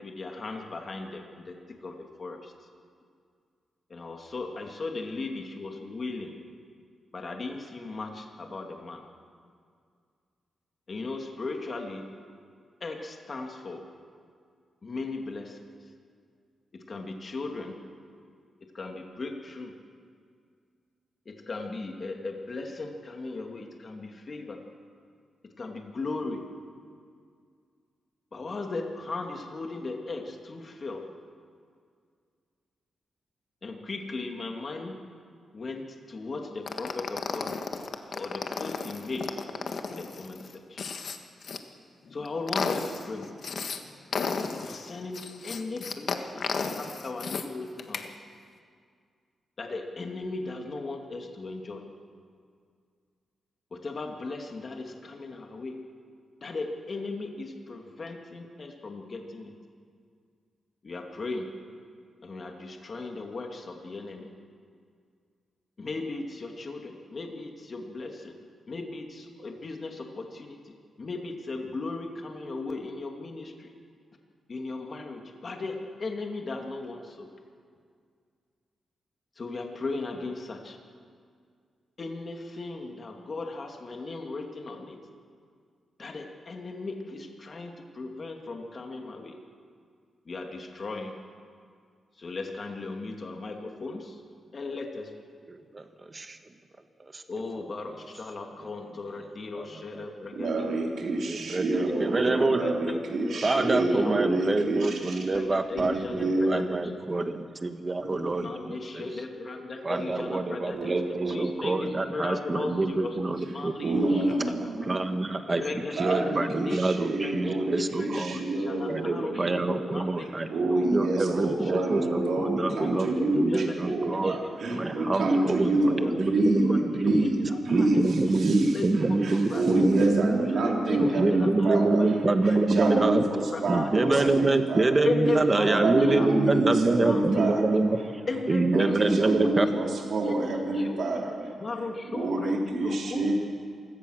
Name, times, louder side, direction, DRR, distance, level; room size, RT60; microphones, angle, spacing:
voice 1, 0.0-1.6 1.8-2.5 3.9-6.3 7.1-9.0 10.9-12.0 12.8-13.8 14.8-15.6 16.7-17.8 18.7-19.7 21.3-24.6 25.4-26.4 28.3-31.0 33.6-34.9 35.5-37.5 38.1-39.3 39.9-40.8 42.1-43.2 44.6-48.1 49.6-51.8 53.7-55.8 56.4-59.5 60.8-61.5 62.2-64.3 65.8-68.4 68.7-70.6 71.0-73.7 74.5-77.3 79.4-80.8 82.0-85.0 86.0-89.4 90.3-91.2 92.2-94.2 94.5-95.1 97.3-100.7 102.2-106.6 108.4-114.9 115.5-121.3 121.6-121.7 122.6-124.4 124.7-127.9 128.6-133.0 133.3-134.3 135.0-137.7 138.3-139.9 140.2-141.0 141.6-143.3, left 3 dB, 40° left, 2 dB, 2.3 m, -37 dB
sound 1, 36.7-41.6 42.1-43.8 44.1-47.4 47.8-48.1, left 5 dB, 60° left, 1.5 m, -33 dB
voice 2, 95.5-95.8 96.1-96.4 97.1-97.2 99.6-99.7 101.0-102.6 103.4-109.1 109.8-114.2 114.9-115.6 116.0-118.4 118.9-120.5 120.9-124.3 124.8-125.7 126.2-127.3 127.7-130.5 131.0-133.2 133.7-138.0 138.5-139.6, right 2 dB, 25° right, 7 dB, 1.5 m, -26 dB
voice 3, 100.3-105.3 105.8-106.8 108.0-108.5 109.9-110.1 110.7-111.5 111.8-112.0 113.8-115.1 115.9-119.8 120.5-128.8 129.2-132.1 132.4-135.0 135.6-138.0 138.6-141.5 142.1-143.3, right 2 dB, 70° right, -1 dB, 3.7 m, -28 dB
27.0 x 17.0 x 6.4 m, 2.1 s
wide cardioid pair, 115°, 0 cm